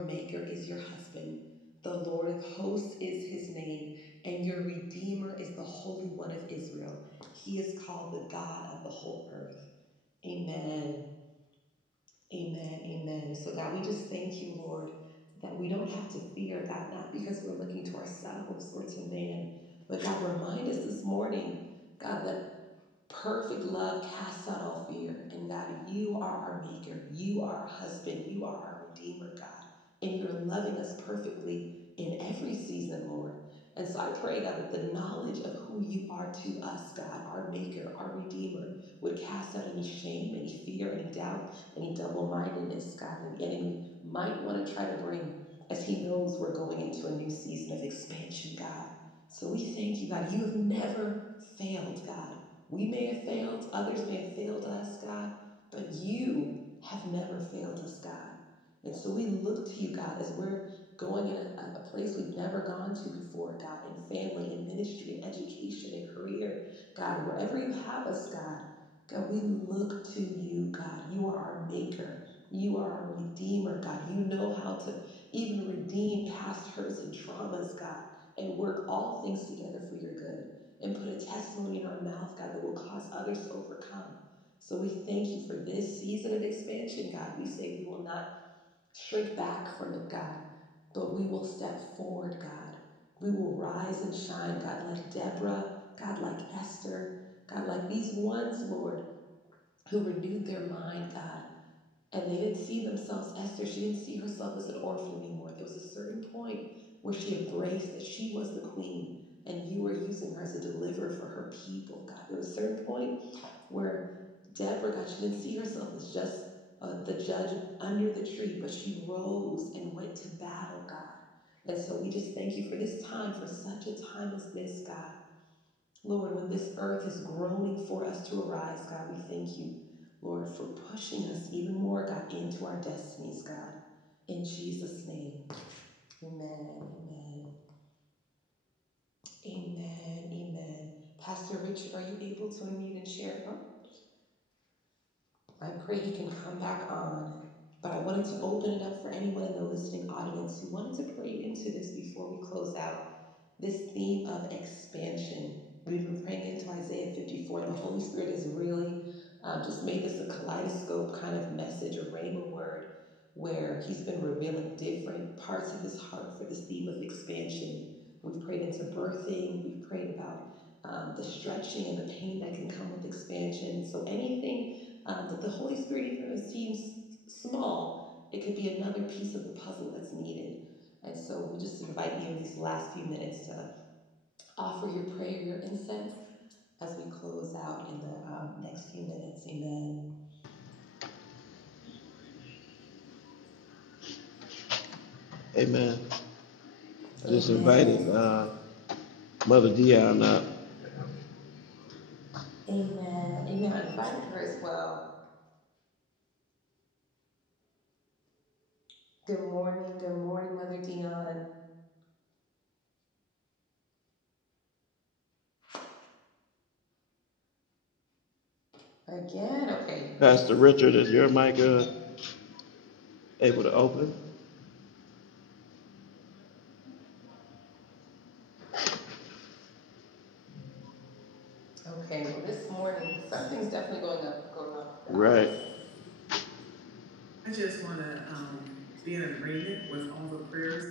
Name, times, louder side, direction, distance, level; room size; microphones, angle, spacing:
voice 1, 0.0-1.4 1.8-7.0 7.3-9.5 10.2-11.0 12.3-15.1 15.4-19.5 19.9-21.6 22.0-22.5 23.1-29.6 30.0-31.6 32.0-33.3 33.7-45.3 45.7-48.9 49.3-52.4 52.7-55.3 55.7-56.5 56.8-58.4 58.8-68.6 69.1-78.0 78.4-80.5 80.8-84.1 84.6-88.3 88.9-90.4 90.9-92.8 93.2-95.7 96.0-97.1 97.5-99.0 99.9-101.4 102.1-106.6 107.0-109.1 109.4-114.0 114.5-116.4 116.8-121.2 121.6-125.1 126.0-129.7 130.2-133.7 134.3-135.8 136.2-137.5 139.2-140.9 141.2-143.6 143.9-144.0 145.6-147.4 147.8-153.0 153.6-155.5 155.8-162.8 163.3-167.8 168.2-170.4 170.8-176.9 177.3-178.0 178.3-180.6 181.0-183.7 184.6-186.2 186.8-190.1 197.3-198.1 202.7-205.1 209.2-211.5 215.6-215.8 218.7-220.3 231.8-235.6, left 1 dB, 25° left, 1.4 m, -37 dB
voice 2, 191.0-191.4 191.8-192.6 194.0-196.3 196.6-198.6 198.9-202.6 203.3-203.4 220.2-222.6 223.1-224.2 226.9-227.0 228.7-229.5 230.6-230.9 233.1-233.2 235.1-235.5 235.9-237.0, left 7 dB, 80° left, 0.3 m, -26 dB
voice 3, 237.4-238.7 239.0-240.8, right 1 dB, 85° right, 2.4 m, -36 dB
10.5 x 6.3 x 3.5 m
head